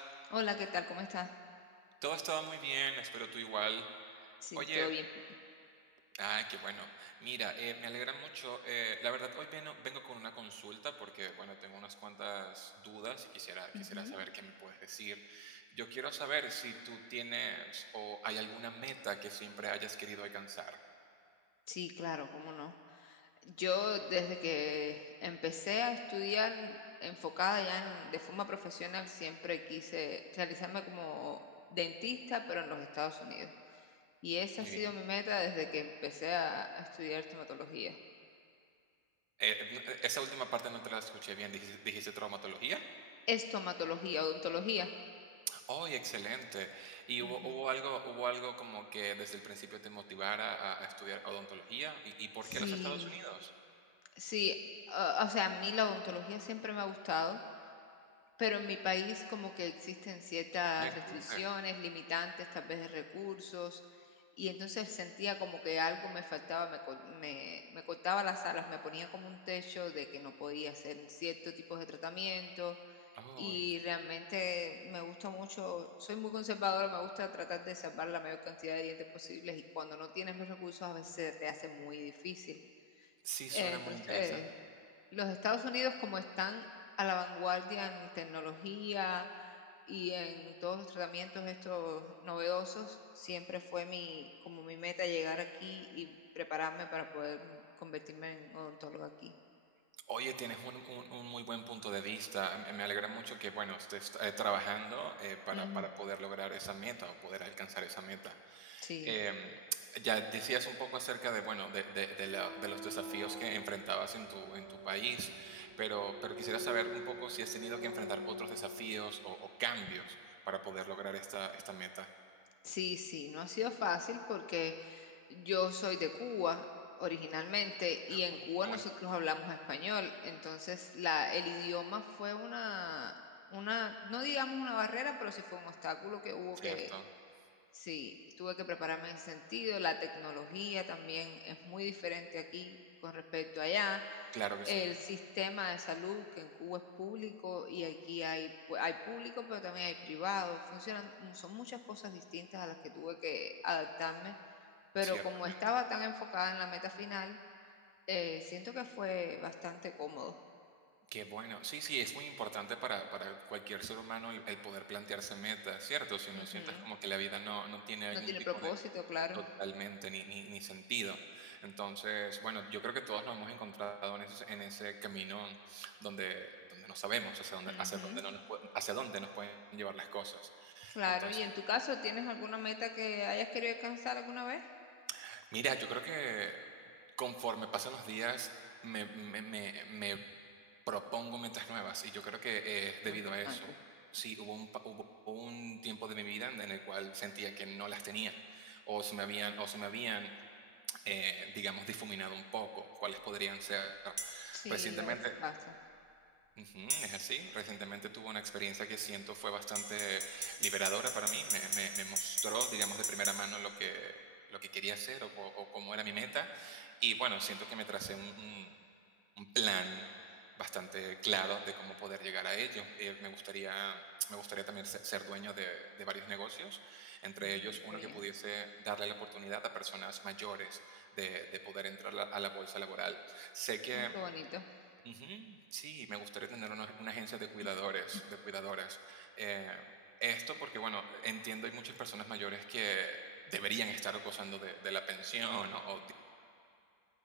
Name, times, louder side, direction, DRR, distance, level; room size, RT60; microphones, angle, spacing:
voice 1, 0.3-1.3 4.4-5.0 13.7-14.1 21.7-26.7 27.0-31.4 31.7-33.8 34.2-38.0 43.3-44.9 47.2-47.5 52.4-53.2 54.2-54.6 54.9-57.4 58.4-63.8 64.4-73.0 73.4-82.6 83.0-83.1 83.5-84.5 85.1-86.7 87.0-89.6 89.9-99.3 105.5-105.9 108.8-109.2 122.6-126.6 127.0-133.1 133.5-136.9 137.7-142.8 143.0-144.4 144.7-154.3 154.9-157.4 158.1-160.4 166.3-166.8 168.1-169.4 177.7-178.2 180.9-184.7 193.1-193.2 193.5-193.6 204.5-205.1 205.4-205.5 227.4-227.5 227.9-228.2 233.9-234.7 237.6-237.7, left 8 dB, 70° left, 9 dB, 0.9 m, -39 dB
voice 2, 2.0-4.9 6.1-20.8 34.6-34.9 39.4-42.9 45.5-53.5 60.8-61.4 73.1-73.6 83.2-84.4 100.1-122.1 128.1-128.2 128.6-128.8 136.6-137.0 144.3-144.7 155.0-155.6 161.1-168.3 168.6-168.7 169.3-181.5 185.1-186.7 187.2-188.5 188.8-190.2 190.9-193.7 194.1-200.3 200.9-205.3 206.6-214.2 214.5-218.7 219.4-220.1 220.6-234.2 235.0-239.8 240.2-243.2 243.5-246.1, right 8 dB, 80° right, 9 dB, 1.3 m, -41 dB
sound 1, 112.2-119.2, left 1 dB, 45° right, 1.1 m, -46 dB
sound 2, 204.2-204.3 206.9-207.1 209.7-213.4, right 2 dB, 20° right, 1.3 m, -37 dB
18.0 x 6.5 x 8.9 m, 2.4 s
omnidirectional pair, 1.7 m